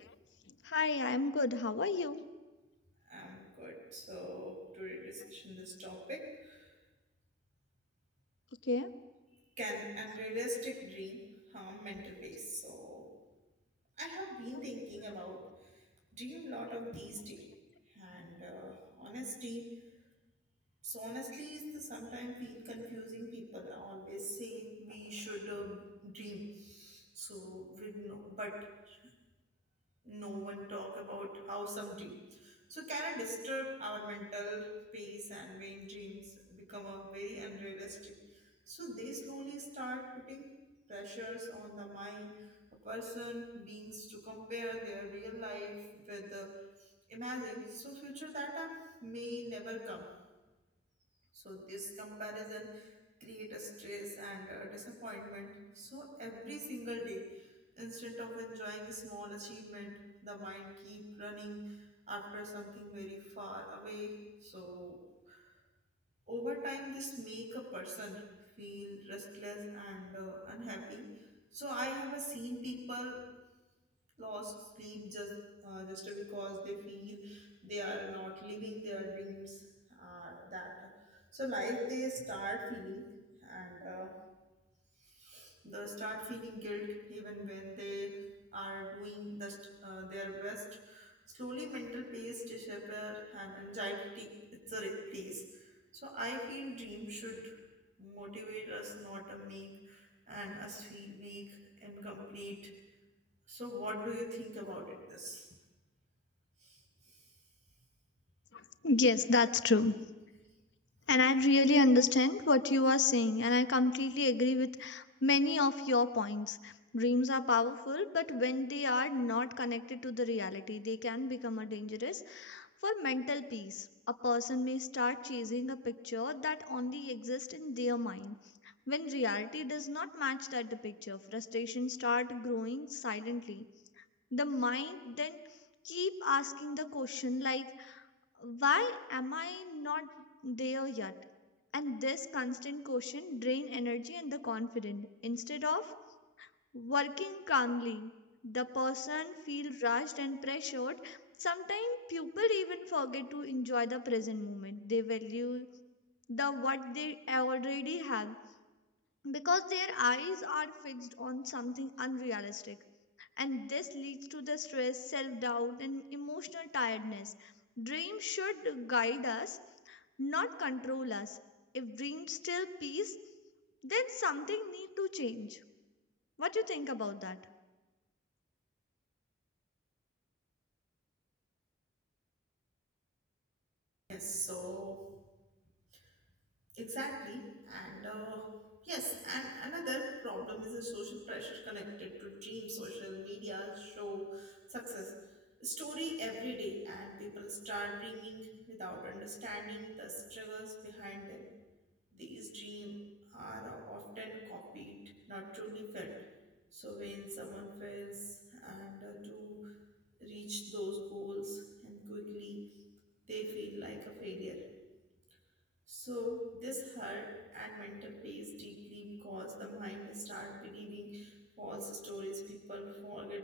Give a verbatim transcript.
Hi, I'm good. How are you? I'm good. So today discussion this topic. Okay. Can unrealistic dream harm mental peace? So I have been thinking about dream lot of these days, and uh, honesty. So honestly, is the sometimes feel confusing. People always say we should uh, dream. So with no, but no one talk about how some dream. So can it disturb our mental peace and when dreams become a very unrealistic? So they slowly start putting pressures on the mind. A person beings to compare their real life with the imagine so future that uh, may never come. So this comparison create a stress and uh, disappointment. So every single day, instead of enjoying a small achievement, the mind keep running after something very far away. So over time, this make a person feel restless and uh, unhappy. So I have uh, seen people lost sleep just uh, just because they feel they are not living their dreams uh, that so life they start feeling and uh, they start feeling guilt even when they are doing the, st- uh, their best. Slowly mental pace disappear and anxiety it's a replace. So I feel dream should motivate us, not a make and us feel weak and complete. So what do you think about it this? Yes, that's true. And I really understand what you are saying, and I completely agree with many of your points. Dreams are powerful, but when they are not connected to the reality, they can become a dangerous for mental peace. A person may start chasing a picture that only exists in their mind. When reality does not match that the picture, frustration start growing silently. The mind then keep asking the question like, why am I not there yet? And this constant question drain energy and the confidence. Instead of working calmly, the person feel rushed and pressured. Sometimes people even forget to enjoy the present moment. They value the what they already have because their eyes are fixed on something unrealistic, and this leads to the stress, self-doubt, and emotional tiredness. Dreams should guide us, not control us. If dreams still peace, then something need to change. What do you think about that? Yes, so exactly. And uh, yes, and another problem is the social pressure connected to dream. Social media show success story every day, and people start dreaming without understanding the struggles behind them. These dreams are uh, often copied, not truly felt. So when someone fails and uh, to reach those goals and quickly, they feel like a failure. So this hurt and mental pace deeply because the mind start believing false stories. People forget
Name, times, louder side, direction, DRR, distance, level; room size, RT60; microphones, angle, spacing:
voice 1, 0.5-2.2 8.6-8.9 108.5-109.9 111.1-128.3 128.9-133.6 134.3-135.4 135.8-138.0 138.4-140.1 140.4-141.1 141.7-145.9 146.4-146.5 146.7-148.1 148.4-155.7 156.3-158.4 159.2-162.8 163.4-167.5 167.8-169.6 169.9-171.4 171.7-173.1 173.8-175.6 176.4-177.4, left 3 dB, 75° left, 10 dB, 1.0 m, -33 dB
voice 2, 3.1-6.7 9.6-11.2 11.5-13.1 14.0-15.8 16.1-17.5 17.9-19.7 20.8-28.6 28.9-29.0 30.0-36.2 36.5-38.1 38.7-40.5 40.9-46.5 46.8-50.0 51.3-64.1 64.4-65.0 65.3-65.4 66.3-68.2 68.6-71.0 71.5-73.2 74.2-75.3 75.6-79.6 79.9-83.0 83.4-84.1 85.1-88.2 88.5-89.6 89.8-97.6 98.0-102.7 103.5-105.4 106.6-106.8 107.1-107.2 184.1-185.0 186.7-188.5 188.8-195.1 195.6-201.5 202.1-202.9 203.3-205.0 205.3-206.1 206.7-209.7 210.2-212.6 213.3-214.6 215.9-223.4, equal, 40° right, 2 dB, 5.1 m, -43 dB
24.5 x 22.0 x 7.6 m, 1.1 s
head